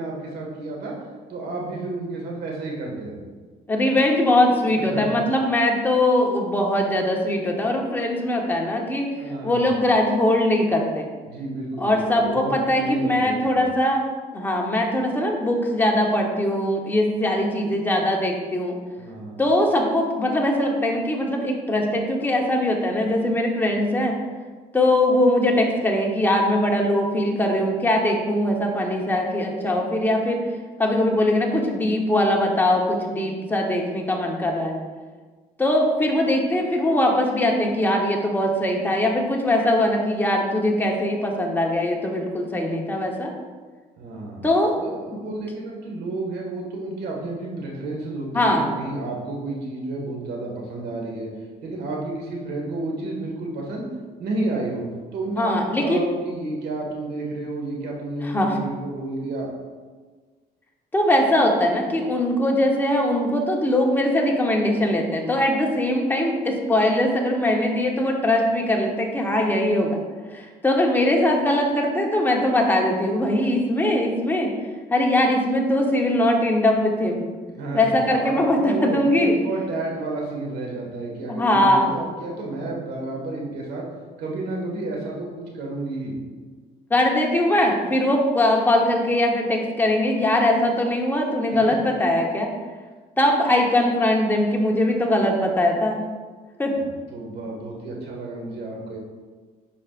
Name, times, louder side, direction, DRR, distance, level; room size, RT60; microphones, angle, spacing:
voice 1, 0.0-3.2 4.8-5.1 9.2-9.7 11.3-13.6 19.0-19.4 44.0-44.4 44.8-51.3 51.6-53.9 54.2-54.8 55.1-59.5 77.5-83.9 84.2-86.1 91.6-91.8 96.7-99.0, right 2 dB, 70° right, -1 dB, 1.8 m, -31 dB
voice 2, 3.7-9.1 9.4-11.0 11.8-14.0 14.3-18.8 19.4-24.2 24.7-30.4 30.8-34.7 35.6-43.3 44.4-44.7 48.3-48.7 55.4-56.0 58.2-58.5 60.9-70.0 70.3-74.5 74.9-77.2 77.7-79.3 81.3-81.9 86.9-92.5 93.2-96.0 96.6-96.7, left 1 dB, 10° left, 0 dB, 1.1 m, -21 dB
10.5 x 4.9 x 2.5 m, 1.4 s
cardioid pair, 110°, 17 cm